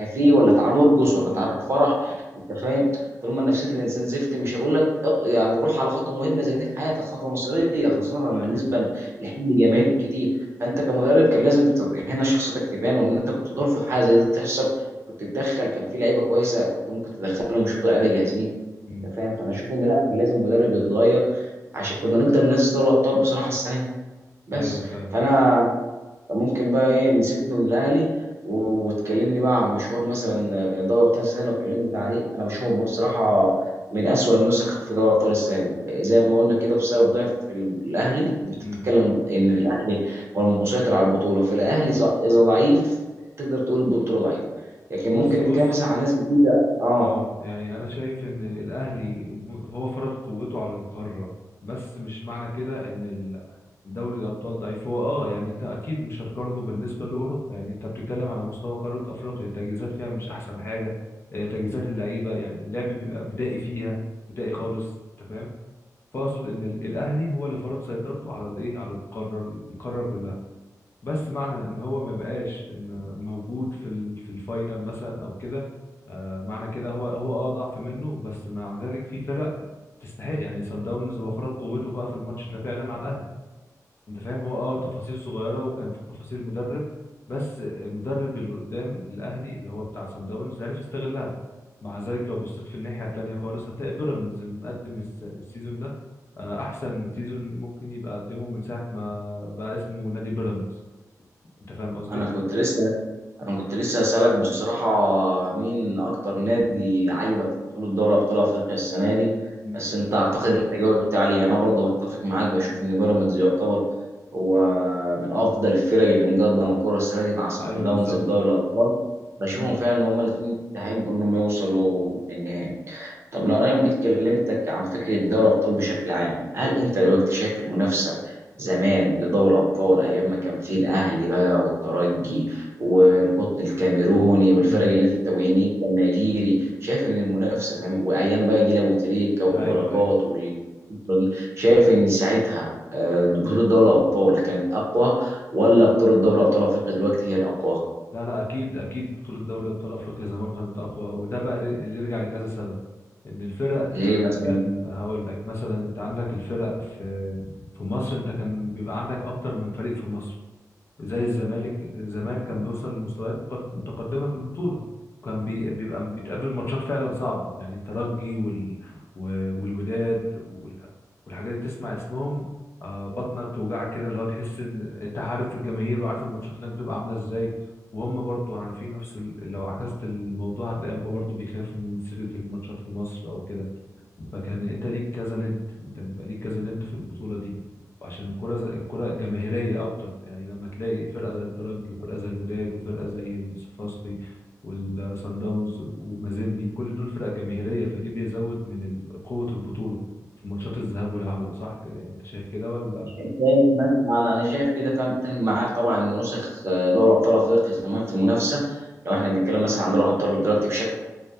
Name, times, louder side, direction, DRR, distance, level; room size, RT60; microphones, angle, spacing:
voice 1, 0.0-2.1 2.5-2.9 3.2-10.3 10.6-14.7 15.2-18.5 19.0-21.5 21.7-23.8 24.5-24.8 25.1-25.7 26.3-28.1 28.4-33.5 33.9-38.5 38.8-42.9 43.4-44.4 44.9-47.1 102.1-102.9 103.4-107.5 107.8-109.3 109.7-113.8 114.3-118.9 119.4-140.5 141.1-147.8 153.9-154.6 203.2-208.8 209.0-210.9, equal, 45° right, -3 dB, 0.6 m, -21 dB
voice 2, 24.5-25.1 38.6-38.8 45.2-45.6 47.0-51.3 51.6-53.4 53.8-60.9 61.3-64.0 64.3-64.9 65.2-65.5 66.1-70.4 71.0-75.6 76.1-79.6 80.0-83.3 84.1-86.8 87.3-91.3 91.8-95.9 96.4-100.8 101.7-102.2 109.6-109.8 117.6-118.2 119.5-119.7 134.6-134.9 139.5-140.1 148.1-152.8 153.2-160.3 161.0-164.8 165.2-170.9 171.3-172.4 172.8-177.5 177.9-183.6 184.2-187.5 188.0-194.3 194.6-200.0 200.4-203.1, left 1 dB, 40° left, -3 dB, 0.4 m, -31 dB
2.6 x 2.1 x 2.3 m, 1.2 s
wide cardioid pair, 165°, 6 cm